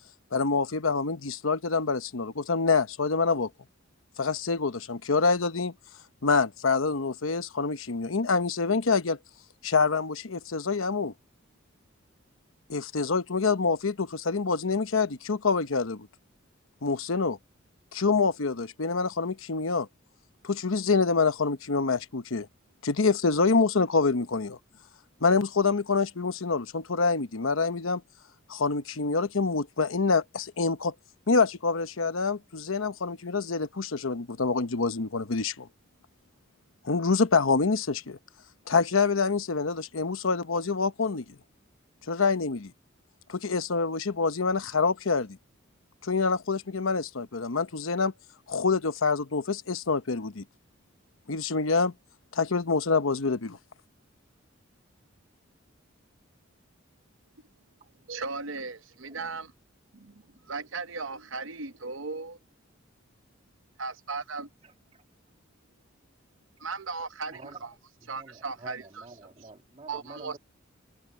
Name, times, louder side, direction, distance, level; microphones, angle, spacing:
voice 1, 0.3-3.5 4.2-5.7 6.2-9.2 9.6-11.1 12.7-16.1 16.8-17.4 17.9-19.9 20.4-22.5 22.8-24.6 25.2-28.0 28.5-30.9 31.3-35.7 36.8-38.2 38.7-41.2 42.1-42.7 43.3-45.4 46.0-48.1 48.5-50.4 51.3-51.9 52.3-53.6, left 4 dB, 80° left, 1.0 m, -26 dB
voice 2, 58.1-59.5 59.9-62.4 63.8-64.5 66.6-67.7 68.1-69.0 69.9-70.4, right 4 dB, 70° right, 0.9 m, -37 dB
voice 3, 64.6-65.1 67.3-67.7 68.0-70.4, right 3 dB, 30° right, 2.2 m, -48 dB
head